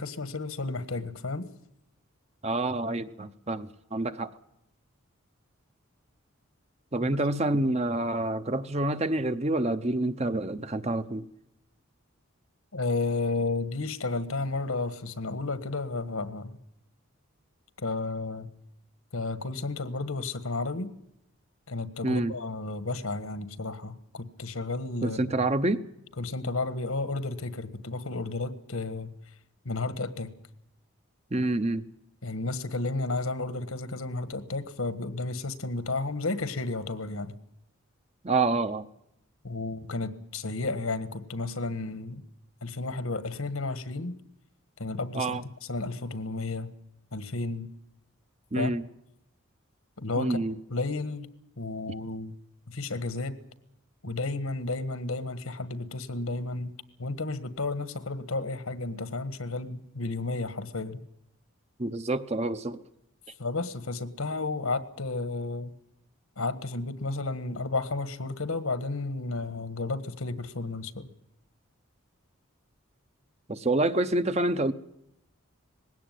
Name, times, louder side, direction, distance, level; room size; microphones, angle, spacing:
voice 1, 0.0-1.5 7.0-7.1 12.7-16.6 17.8-18.5 19.1-20.9 21.7-25.3 26.2-29.1 29.7-30.3 32.2-37.3 39.4-42.2 42.6-44.1 44.8-46.7 47.1-47.7 48.6-48.7 50.0-50.4 50.7-51.3 51.6-52.3 52.7-53.4 54.0-56.7 57.0-61.0 63.4-65.7 66.4-71.1, left 3 dB, 75° left, 1.6 m, -32 dB
voice 2, 2.4-4.3 6.9-11.2 22.0-22.3 25.0-25.8 31.3-31.8 38.2-38.9 45.1-45.4 48.5-48.8 50.1-50.6 61.8-62.8 73.5-74.7, right 2 dB, 30° right, 0.8 m, -27 dB
20.5 x 17.0 x 9.4 m
head